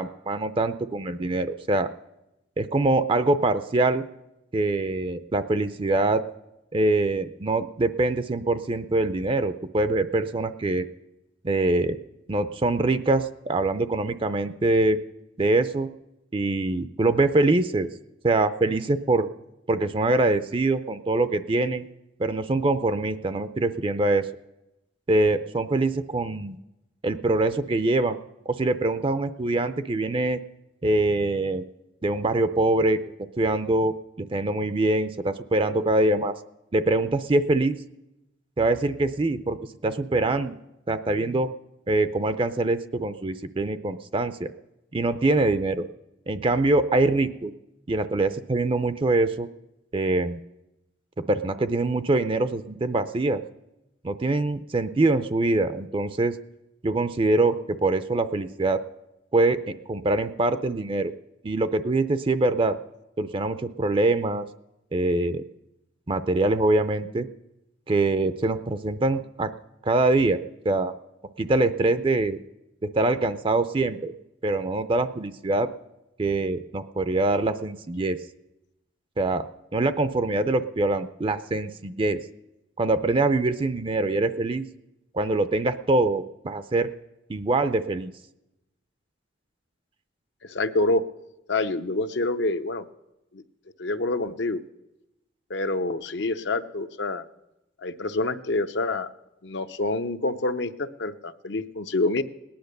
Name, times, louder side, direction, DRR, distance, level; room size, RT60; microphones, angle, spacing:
voice 1, 0.0-1.9 2.6-4.0 4.5-6.2 6.7-10.9 11.4-12.0 12.3-15.0 15.4-15.9 16.3-17.9 18.2-19.3 19.7-21.9 22.2-24.3 25.1-26.6 27.0-28.2 28.5-30.4 30.8-31.6 32.0-33.0 33.4-36.3 36.7-37.8 38.6-40.6 40.9-41.5 41.9-44.5 44.9-45.9 46.3-47.5 47.9-49.5 49.9-50.4 51.3-53.4 54.0-56.4 56.8-58.8 59.3-61.1 61.4-62.8 63.2-64.5 64.9-65.4 66.1-67.3 67.9-69.5 69.8-70.4 70.6-70.9 71.4-72.4 72.8-74.1 74.4-75.7 76.2-78.2 79.2-82.2 82.8-84.6 85.1-86.9 87.3-88.1, right 2 dB, 30° right, 11 dB, 0.5 m, -24 dB
voice 2, 90.4-91.0 91.5-92.8 93.3-93.4 93.8-94.6 95.5-97.2 97.8-99.1 99.4-102.2, left 2 dB, 65° left, 9 dB, 0.7 m, -27 dB
18.0 x 10.5 x 6.6 m, 0.93 s
head